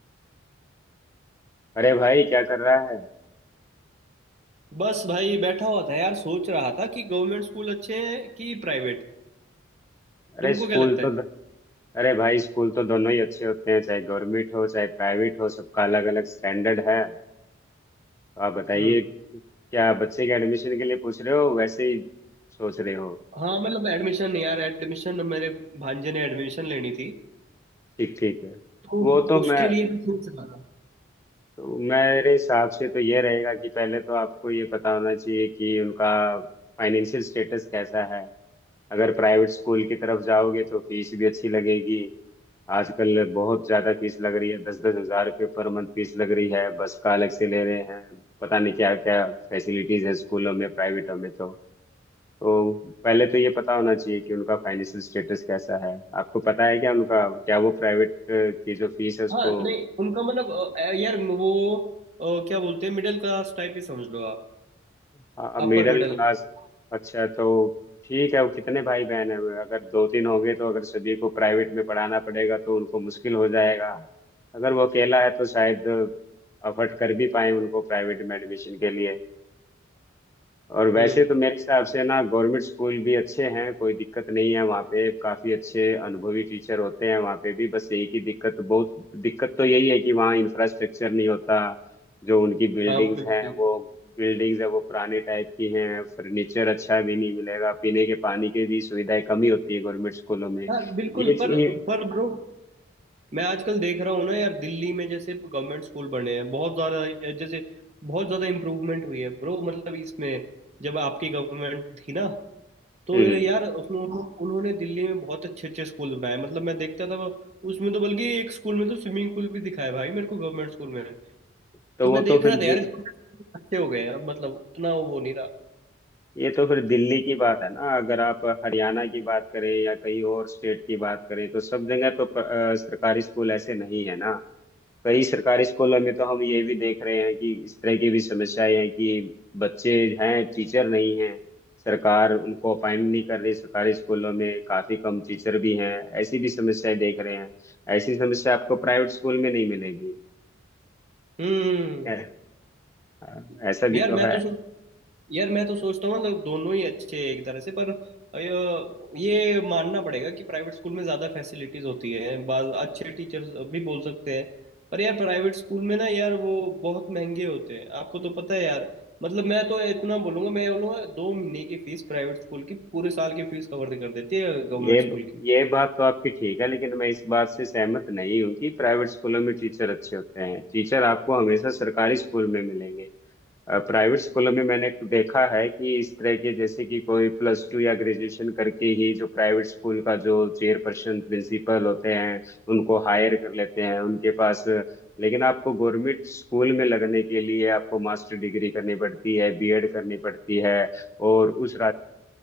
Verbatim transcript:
अरे भाई क्या कर रहा है। बस भाई बैठा हुआ था यार, सोच रहा था कि गवर्नमेंट स्कूल अच्छे हैं कि प्राइवेट। अरे तुमको क्या स्कूल लगता तो है? अरे भाई स्कूल तो दोनों ही अच्छे होते हैं, चाहे गवर्नमेंट हो चाहे प्राइवेट हो, सबका अलग अलग स्टैंडर्ड है। तो आप बताइए, हम्म। क्या बच्चे के एडमिशन के लिए पूछ रहे हो वैसे ही सोच रहे हो। हाँ मतलब एडमिशन यार, एडमिशन मेरे भांजे ने एडमिशन लेनी थी। ठीक ठीक है। तो वो तो मैं उसके लिए भी सोच रहा था। तो मेरे हिसाब से तो ये रहेगा कि पहले तो आपको ये पता होना चाहिए कि उनका फाइनेंशियल स्टेटस कैसा है। अगर प्राइवेट स्कूल की तरफ जाओगे तो फीस भी अच्छी लगेगी। आजकल बहुत ज़्यादा फीस लग रही है, दस दस हज़ार रुपये पर मंथ फीस लग रही है, बस का अलग से ले रहे हैं। पता नहीं क्या क्या फैसिलिटीज़ है स्कूलों में, प्राइवेटों में। तो तो पहले तो ये पता होना चाहिए कि उनका फाइनेंशियल स्टेटस कैसा है। आपको पता है क्या उनका, क्या वो प्राइवेट की जो फीस है हाँ उसको। नहीं, उनका मतलब अ, यार वो अ, क्या बोलते हैं, मिडिल क्लास टाइप ही समझ लो आप। Upper middle middle. क्लास। अच्छा तो ठीक है। वो कितने भाई बहन है? वो अगर दो तीन हो गए तो अगर सभी को प्राइवेट में पढ़ाना पड़ेगा तो उनको मुश्किल हो जाएगा। अगर वो अकेला है तो शायद अफोर्ड कर भी पाए उनको प्राइवेट में एडमिशन के लिए। और वैसे तो मेरे हिसाब से ना गवर्नमेंट स्कूल भी अच्छे हैं, कोई दिक्कत नहीं है। वहाँ पे काफ़ी अच्छे अनुभवी टीचर होते हैं वहाँ पे भी। बस एक ही दिक्कत, बहुत दिक्कत तो यही है कि वहाँ इंफ्रास्ट्रक्चर नहीं होता। जो उनकी हाँ वो बिल्डिंग्स हैं वो बिल्डिंग्स है वो पुराने टाइप की हैं, फर्नीचर अच्छा भी नहीं मिलेगा, पीने के पानी की भी सुविधाएं कमी होती है गवर्नमेंट स्कूलों में। हाँ बिल्कुल। ये पर चीज। पर ब्रो, मैं आजकल देख रहा हूँ ना यार, दिल्ली में जैसे गवर्नमेंट स्कूल बने हैं बहुत ज़्यादा, जैसे बहुत ज़्यादा इम्प्रूवमेंट हुई है ब्रो। मतलब इसमें जब आपकी गवर्नमेंट थी ना, तो हम्म। यार उसमें उन्होंने दिल्ली में बहुत अच्छे अच्छे स्कूल बनाए। मतलब मैं देखता था वो- उसमें तो बल्कि एक स्कूल में तो स्विमिंग पूल भी दिखाया भाई मेरे को, गवर्नमेंट स्कूल में। तो तो वो मैं तो देख फिर रहा था यार, दि- अच्छे हो गए हैं, मतलब उतना वो नहीं रहा। ये तो फिर दिल्ली की बात है ना। अगर आप हरियाणा की बात करें या कहीं और स्टेट की बात करें तो सब जगह तो प- अ, सरकारी स्कूल ऐसे नहीं है ना। कई सरकारी स्कूलों में तो हम ये भी देख रहे हैं कि इस तरह की भी समस्याएं हैं कि बच्चे हैं, टीचर नहीं हैं। सरकार उनको अपॉइंट नहीं कर रही, सरकारी स्कूलों में काफ़ी कम टीचर भी हैं। ऐसी भी समस्याएं देख रहे हैं। ऐसी समस्या आपको प्राइवेट स्कूल में नहीं मिलेगी। हम्म। है। ऐसा भी यार तो मैं है। तो सोच यार मैं तो सोचता हूँ मतलब दोनों ही अच्छे हैं एक तरह से। पर अ, ये मानना पड़ेगा कि प्राइवेट स्कूल में ज़्यादा फैसिलिटीज होती है, बाद अच्छे टीचर्स भी बोल सकते हैं। पर यार प्राइवेट स्कूल में ना यार वो बहुत महंगे होते हैं, आपको तो पता है यार। मतलब मैं तो इतना बोलूंगा, मैं बोलूंगा दो महीने की फीस प्राइवेट स्कूल की पूरे साल की फीस कवर कर देती है ये गवर्नमेंट स्कूल की। ये बात तो आपकी ठीक है, लेकिन मैं इस बात से सहमत नहीं हूँ कि प्राइवेट स्कूलों में टीचर अच्छे होते हैं। टीचर आपको हमेशा सरकारी स्कूल में मिलेंगे। अ, प्राइवेट स्कूलों में मैंने देखा है कि इस तरह के, जैसे कि कोई प्लस टू या ग्रेजुएशन करके ही जो प्राइवेट स्कूल का जो चेयरपर्सन प्रिंसिपल होते हैं उनको हायर कर लेते हैं उनके पास। लेकिन आपको गवर्नमेंट स्कूल में लगने के लिए आपको मास्टर डिग्री करनी पड़ती है, बीएड करनी पड़ती है। और उस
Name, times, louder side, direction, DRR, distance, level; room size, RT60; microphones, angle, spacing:
voice 1, 1.8-3.1 10.4-11.2 11.9-17.1 18.4-19.1 19.7-22.1 22.6-23.2 28.0-28.5 29.0-29.7 31.6-36.5 36.8-38.3 38.9-42.1 42.7-51.5 52.4-59.7 65.4-66.4 66.9-67.7 68.1-74.0 74.5-76.1 76.6-79.2 80.7-88.9 89.1-91.8 92.2-93.9 94.2-100.7 101.2-101.7 113.1-113.5 122.0-122.8 126.4-134.4 135.0-141.4 141.9-147.5 147.9-150.2 152.1-152.2 153.3-154.4 174.8-183.1 183.7-194.8 195.2-201.9, left 2 dB, 15° left, 11 dB, 0.5 m, -24 dB
voice 2, 4.7-9.0 10.4-11.1 18.7-19.0 23.3-27.2 28.8-30.6 59.3-61.8 62.2-64.4 65.6-66.2 81.0-81.2 92.9-93.5 100.7-102.4 103.3-107.6 108.0-110.5 110.8-112.4 113.1-117.4 117.6-121.1 122.0-122.9 123.7-125.5 151.4-152.1 153.5-153.6 153.9-154.6 155.3-158.0 158.3-164.5 164.9-168.9 169.2-175.3, right 2 dB, 35° right, 7 dB, 0.9 m, -27 dB
18.0 x 12.5 x 4.7 m, 0.96 s
head